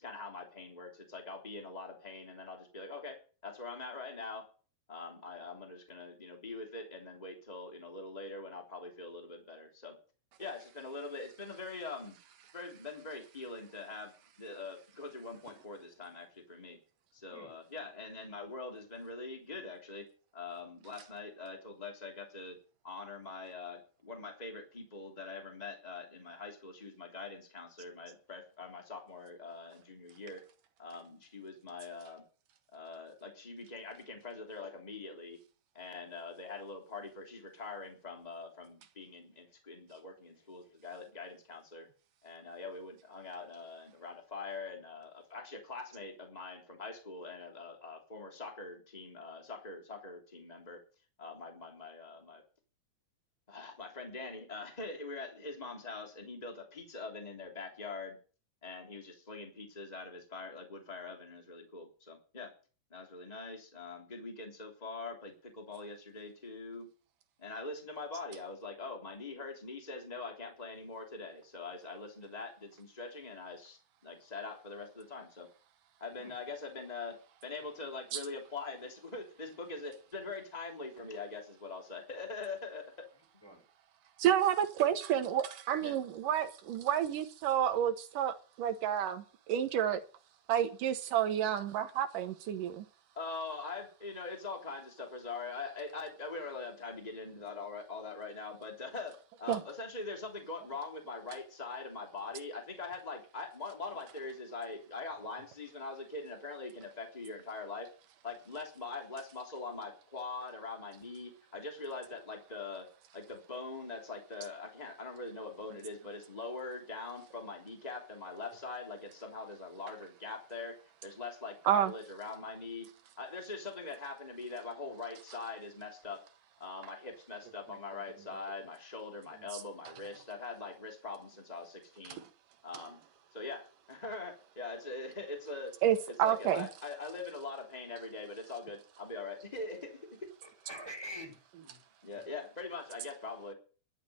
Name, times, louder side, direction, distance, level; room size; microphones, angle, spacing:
voice 1, 0.0-4.5 4.9-10.0 10.4-12.2 12.5-14.1 14.4-16.8 17.1-20.1 20.3-22.6 22.8-30.4 30.8-32.2 32.7-35.4 35.7-41.9 42.2-50.8 51.2-52.4 53.5-58.2 58.6-62.5 62.9-66.9 67.4-75.5 76.0-77.2 77.4-82.8 85.8-86.0 93.1-107.9 108.2-112.9 113.1-122.9 123.2-126.2 126.6-132.2 132.6-133.0 133.3-135.7 136.1-139.9 140.2-140.3 142.0-143.5, left 3 dB, 10° left, 2.7 m, -43 dB
voice 2, 84.2-90.0 90.5-92.9 99.5-99.6 121.7-121.9 129.5-129.6 132.1-132.2 135.8-136.7, right 10 dB, 70° right, 2.2 m, -30 dB
voice 3, 140.4-141.8 142.1-142.2, equal, 5° right, 3.5 m, -46 dB
12.0 x 7.4 x 9.1 m
omnidirectional pair, 4.8 m